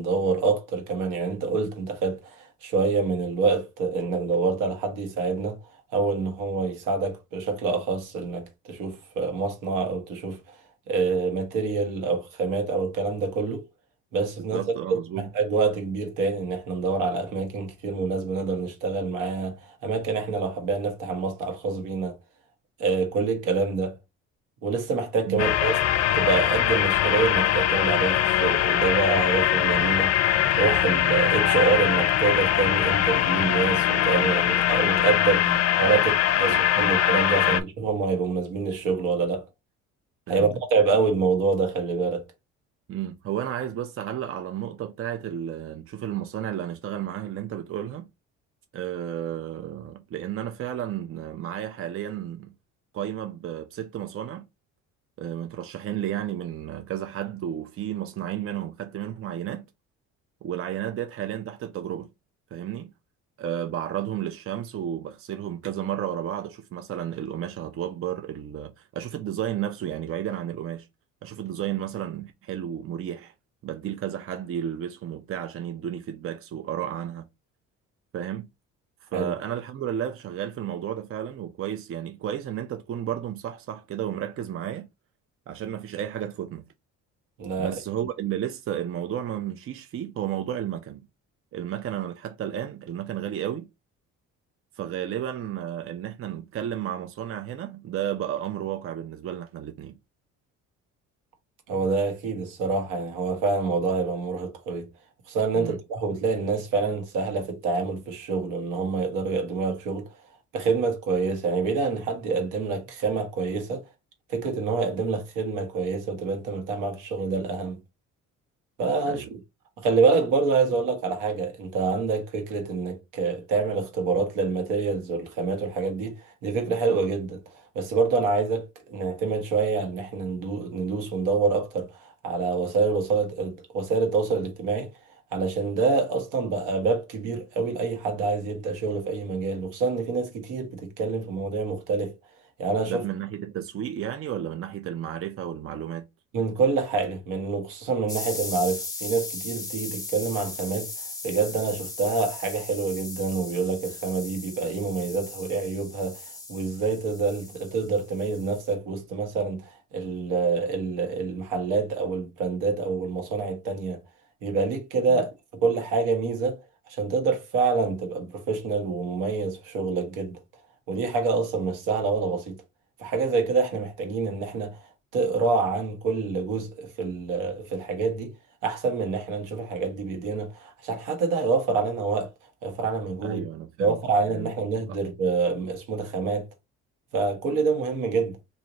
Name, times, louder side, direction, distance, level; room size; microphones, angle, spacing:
voice 1, 0.0-5.6 5.9-10.5 10.9-13.6 14.1-14.6 14.9-22.2 22.8-24.0 24.6-25.8 26.1-39.4 40.3-42.2 79.1-79.3 87.4-87.7 101.7-104.9 105.3-110.1 110.5-113.8 114.3-117.8 118.8-119.4 119.8-134.9 135.3-142.1 142.6-143.0 146.3-150.9 151.2-164.0 164.4-165.3 165.6-166.6 166.9-170.4 170.9-172.6 173.0-174.8 175.1-178.3 178.6-182.3 182.6-183.4 183.8-186.5 187.1-188.4, right 4 dB, 80° right, 1.4 m, -26 dB
voice 2, 14.5-15.3 25.3-25.5 35.5-35.6 35.9-36.0 36.4-36.9 37.4-37.6 40.3-40.5 42.9-48.1 48.7-52.6 52.9-54.5 55.2-59.7 60.4-62.1 62.5-62.9 63.4-70.9 71.2-73.3 73.6-77.3 78.1-78.5 79.0-84.9 85.5-86.6 87.6-91.0 91.5-93.7 94.8-100.0 105.5-105.8 119.0-119.3 142.9-146.0 165.1-165.2 183.2-184.0 184.3-184.5 184.9-185.0, right 10 dB, 45° right, 0.6 m, -32 dB
sound 1, 25.4-37.6, left 12 dB, 55° left, 0.5 m, -22 dB
sound 2, 148.1-158.7, left 3 dB, 10° left, 0.9 m, -37 dB
3.0 x 2.7 x 4.0 m
supercardioid pair, 85°, 31 cm